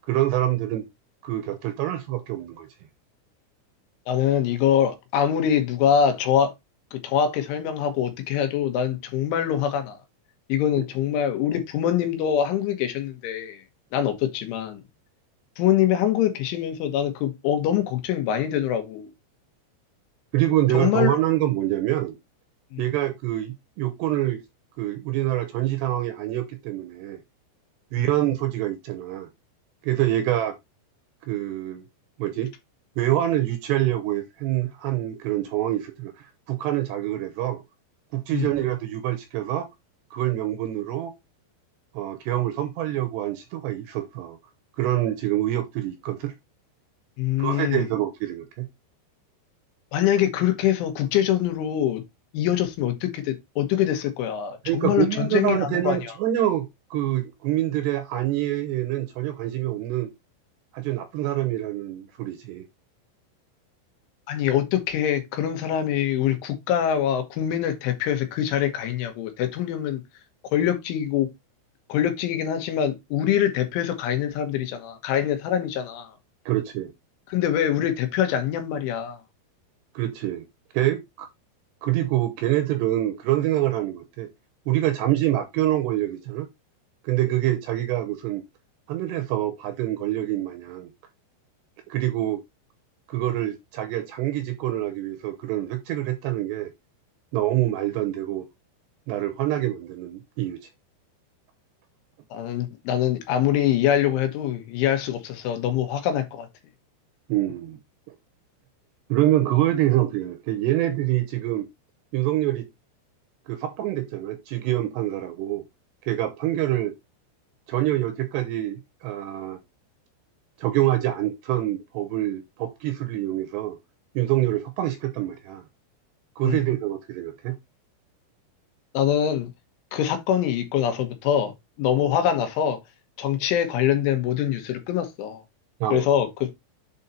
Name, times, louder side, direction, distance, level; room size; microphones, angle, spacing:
voice 1, 0.1-0.8 1.2-2.7 20.3-22.1 22.8-24.4 24.8-27.2 27.9-29.3 29.8-30.6 31.3-31.9 32.2-32.5 33.0-36.1 36.5-37.6 38.1-39.7 40.1-41.1 41.9-44.4 44.8-46.3 47.4-48.7 54.7-60.1 60.7-62.7 76.5-76.9 80.0-80.4 80.7-81.3 81.8-84.3 84.7-86.5 87.0-88.4 88.9-90.9 91.9-92.4 93.1-96.7 97.3-98.5 99.1-100.6 107.3-107.8 108.1-108.2 109.1-111.7 112.1-112.7 113.5-115.7 116.0-117.0 117.7-119.6 120.6-123.8 124.2-125.6 126.4-127.6 135.8-136.1, right 14 dB, 75° right, 2.7 m, -25 dB
voice 2, 4.1-6.5 6.9-10.0 10.5-13.6 13.9-14.8 15.6-19.1 20.7-21.1 22.7-22.8 28.0-28.1 38.3-38.5 47.2-47.9 49.9-52.0 52.3-56.0 64.3-70.0 70.5-71.3 71.9-76.1 77.3-79.2 102.3-106.5 126.4-126.6 129.0-129.5 129.9-131.5 131.8-132.8 133.2-135.4 135.9-136.5, left 10 dB, 80° left, 3.8 m, -24 dB
8.2 x 4.1 x 4.2 m
omnidirectional pair, 5.5 m